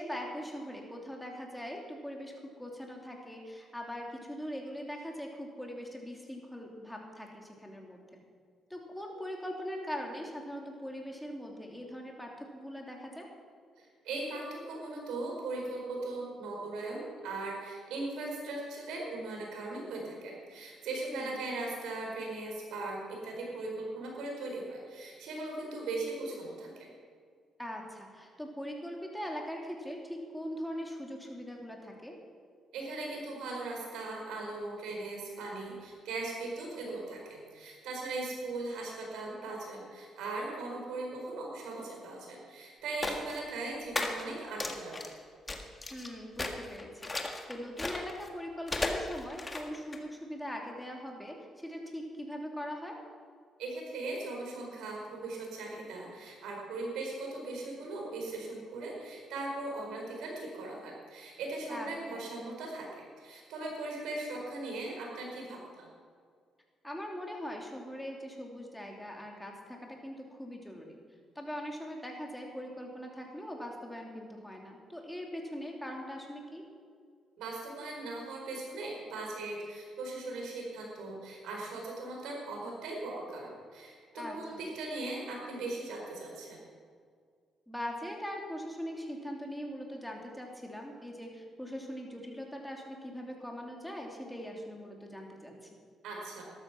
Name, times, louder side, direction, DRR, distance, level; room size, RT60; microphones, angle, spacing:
voice 1, 0.0-2.3 2.6-8.0 8.7-13.3 21.1-21.3 27.6-32.1 45.9-47.1 47.5-53.0 61.7-61.9 66.8-71.0 71.3-76.6 84.1-84.6 87.7-95.8, equal, 5° left, 0 dB, 3.1 m, -41 dB
voice 2, 13.8-26.9 32.7-45.0 53.6-65.9 77.4-86.6 96.0-96.4, right 2 dB, 85° right, -1 dB, 4.6 m, -39 dB
sound 1, 43.0-43.4 43.9-44.2 44.6-45.1 45.5-46.1 46.4-48.3 48.7-50.0, left 2 dB, 25° left, 1.7 m, -35 dB
13.5 x 12.0 x 6.0 m, 2.1 s
cardioid pair, 90°, 0 cm